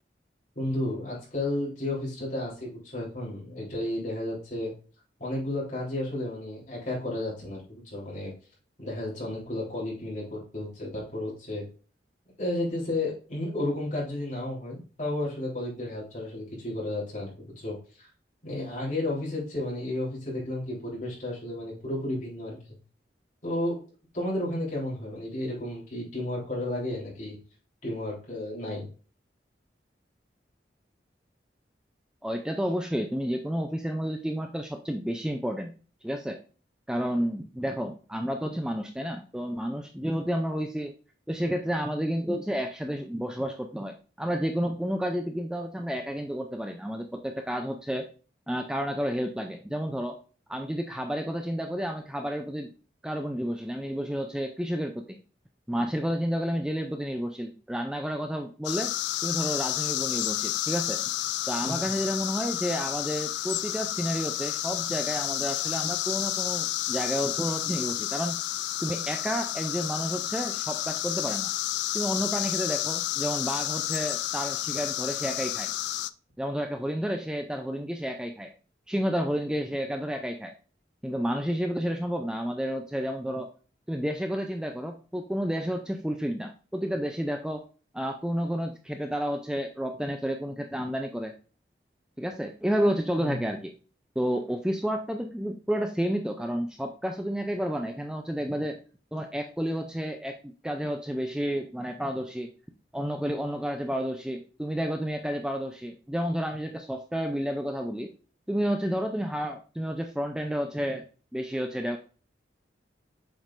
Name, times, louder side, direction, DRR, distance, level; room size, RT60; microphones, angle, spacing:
voice 1, 0.5-4.7 5.2-8.3 8.8-11.6 12.4-18.1 18.4-22.6 23.4-23.8 24.1-27.4 27.8-28.9 61.6-61.9 93.2-93.5, left 1 dB, 45° left, -5 dB, 3.4 m, -32 dB
voice 2, 32.2-35.7 36.0-36.4 36.9-40.9 41.3-48.1 48.5-50.2 50.5-52.7 53.0-55.2 55.7-58.9 59.2-61.0 61.5-68.4 68.8-71.5 71.9-75.7 76.4-78.5 78.9-80.5 81.0-83.5 83.9-87.6 87.9-91.3 92.2-93.7 94.2-98.8 99.1-102.5 102.9-108.1 108.5-112.0, equal, 5° right, 4 dB, 0.4 m, -31 dB
sound 1, 58.6-76.1, left 14 dB, 75° left, 0.3 m, -31 dB
7.2 x 5.3 x 2.5 m, 0.37 s
head